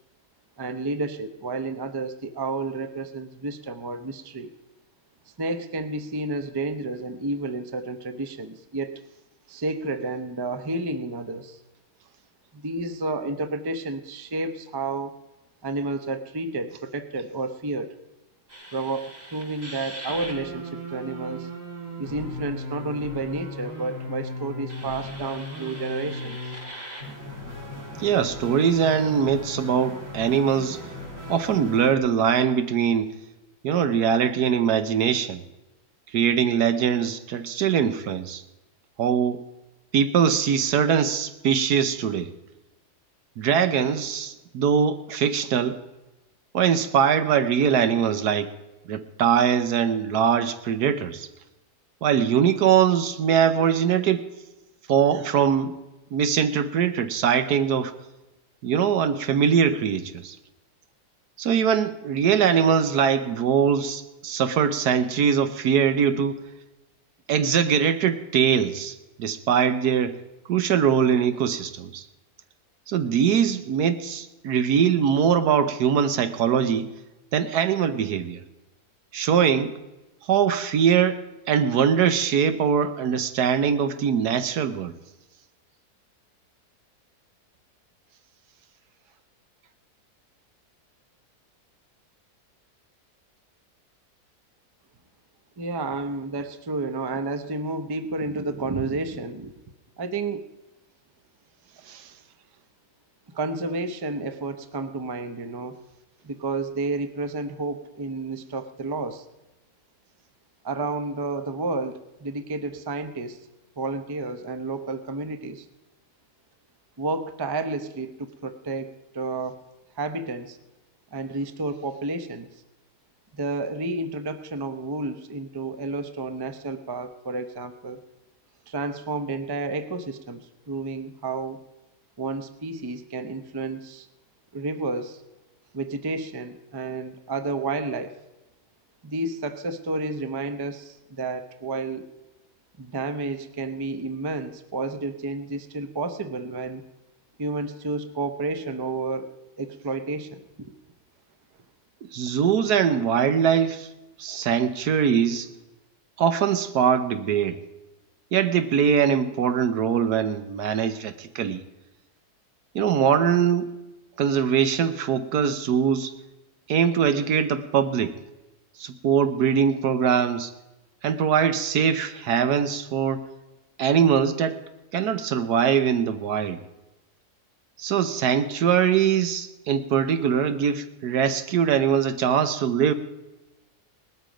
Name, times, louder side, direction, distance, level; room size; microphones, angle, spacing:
voice 1, 0.6-4.5 5.4-9.0 9.5-11.6 12.5-15.2 15.6-17.9 18.7-21.5 22.0-26.4 95.6-99.5 100.0-100.5 103.3-105.8 106.2-109.2 110.6-113.4 113.8-115.7 117.0-119.6 120.0-120.6 121.1-122.6 123.3-128.0 128.7-131.6 132.2-134.1 134.5-135.2 135.7-138.2 139.0-142.0 142.8-146.8 147.4-150.7, right 3 dB, 30° right, 0.4 m, -31 dB
as orelhas do donkey kelly, 18.5-31.9, left 1 dB, 55° right, 3.7 m, -37 dB
voice 2, 28.0-30.8 31.3-33.1 33.6-35.4 36.1-38.4 39.0-39.4 39.9-42.3 43.4-45.8 46.5-48.5 48.9-51.3 52.0-54.3 54.9-55.7 56.1-57.9 58.6-60.4 61.4-66.4 67.3-68.9 69.2-70.2 70.5-72.0 72.9-76.9 77.3-78.4 79.1-79.7 80.3-81.2 81.5-84.9 101.9-102.1 152.1-153.9 154.2-155.5 156.2-157.6 158.3-161.6 162.7-163.7 164.2-166.1 166.7-168.1 168.8-170.5 171.0-173.3 173.8-174.6 174.9-176.6 177.8-182.9, right 8 dB, 85° right, 1.4 m, -22 dB
18.5 x 12.5 x 5.1 m
omnidirectional pair, 1.7 m